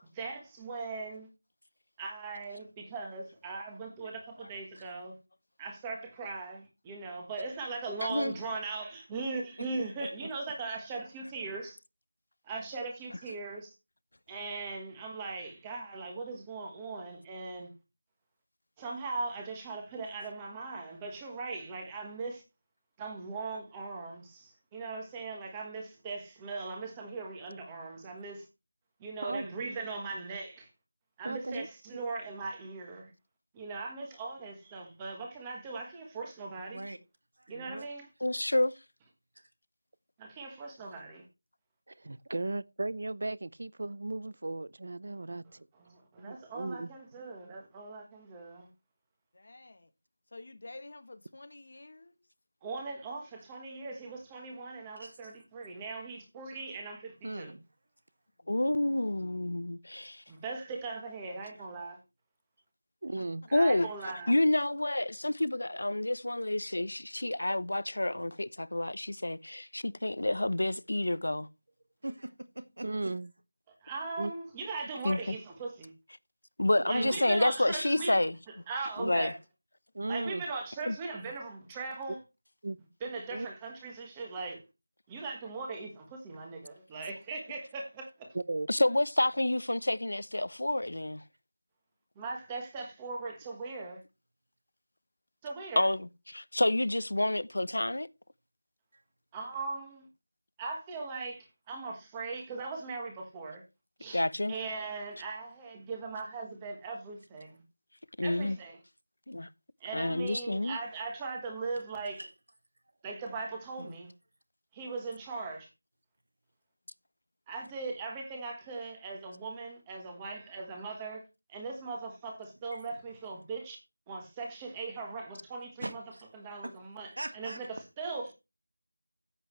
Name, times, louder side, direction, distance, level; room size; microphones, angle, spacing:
voice 1, 0.1-1.3 2.0-5.2 5.6-11.8 12.4-13.7 14.3-17.7 18.8-22.4 23.0-28.5 29.0-30.7 31.2-33.1 33.5-36.8 37.5-38.1 40.2-41.2 45.1-48.7 52.6-57.5 60.3-62.0 63.5-64.3 73.8-75.9 76.8-78.2 78.7-79.3 80.1-82.2 83.0-84.6 85.1-88.3 92.2-94.0 95.4-95.9 99.3-100.1 100.6-103.6 104.0-104.2 104.5-107.6 108.2-108.8 109.8-112.2 113.0-114.1 114.7-115.7 117.5-121.2 121.5-123.8 124.1-126.0 126.3-127.7 128.0-128.3, right 3 dB, 5° right, 1.3 m, -39 dB
voice 2, 10.0-10.3 36.7-37.0 37.4-37.9 39.4-39.5 55.0-55.2 57.2-57.6 72.0-73.1 98.9-99.0 112.2-112.3 113.8-114.0 122.7-122.8 125.8-126.2 126.6-126.7 127.2-127.6, right 1 dB, 65° right, 1.8 m, -41 dB
voice 3, 31.2-31.7 41.9-45.4 46.2-46.9 63.0-63.4 72.8-73.3 74.2-74.3 76.8-77.2 79.0-79.1 79.9-80.4 82.6-82.8 83.3-83.5 85.2-85.3 88.3-88.7, right 2 dB, 40° right, 0.5 m, -36 dB
voice 4, 38.2-38.7 58.5-60.2 63.5-63.9 64.3-71.5 75.0-75.4 76.6-78.3 79.0-79.3 80.9-81.0 88.7-91.2 95.8-98.1 104.1-104.6 108.2-108.6 109.3-109.5 109.9-110.8, left 1 dB, 80° left, 0.8 m, -29 dB
voice 5, 49.3-49.9 50.3-52.2 58.4-59.4 63.2-63.3 63.6-64.3 88.8-89.0, left 2 dB, 40° left, 1.1 m, -49 dB
13.5 x 7.9 x 3.2 m
figure-of-eight pair, 180°, 0 cm